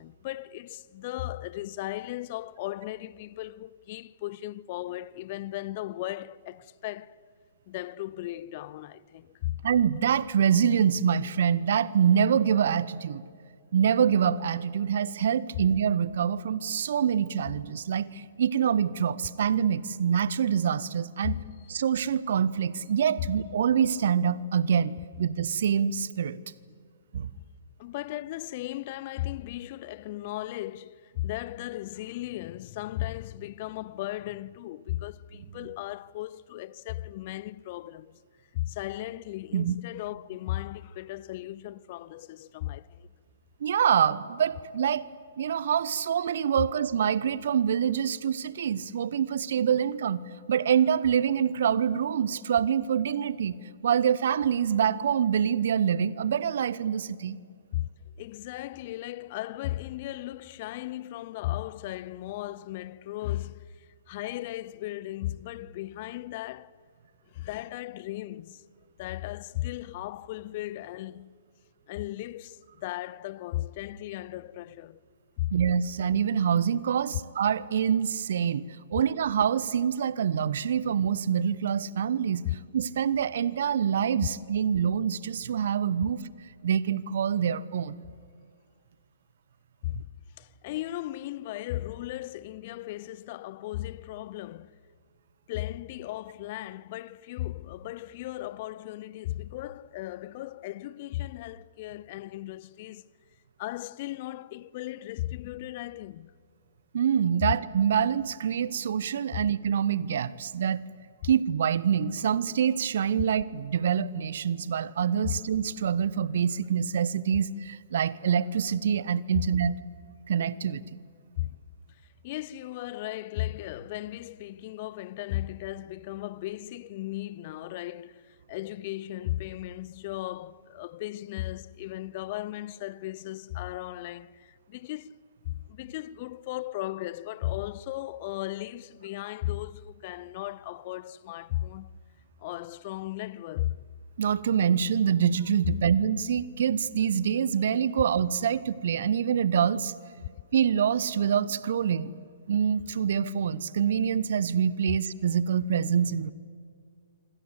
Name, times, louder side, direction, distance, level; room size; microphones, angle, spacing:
voice 1, 0.0-7.1 7.7-9.6 21.2-21.4 27.8-38.2 38.5-43.1 57.7-57.9 58.2-66.7 67.3-68.6 69.0-71.3 71.9-75.0 75.4-75.5 82.4-82.6 84.2-84.3 89.8-90.0 90.4-94.8 95.5-103.0 103.6-106.3 115.2-115.4 121.4-121.6 122.2-135.2 135.5-142.0 142.4-143.9, left 15 dB, 45° left, 0.7 m, -36 dB
voice 2, 9.6-13.2 13.7-21.4 21.7-26.4 27.1-27.3 35.6-35.7 39.5-39.8 43.6-45.1 45.4-50.2 50.5-53.6 53.8-57.4 75.5-78.6 78.9-82.4 82.7-86.2 86.6-88.0 89.9-90.0 106.9-110.8 111.2-119.8 120.3-121.0 144.2-149.9 150.5-152.1 152.5-156.3, right 8 dB, 60° right, 1.0 m, -25 dB
26.5 x 26.0 x 8.2 m
figure-of-eight pair, 120°, 0 cm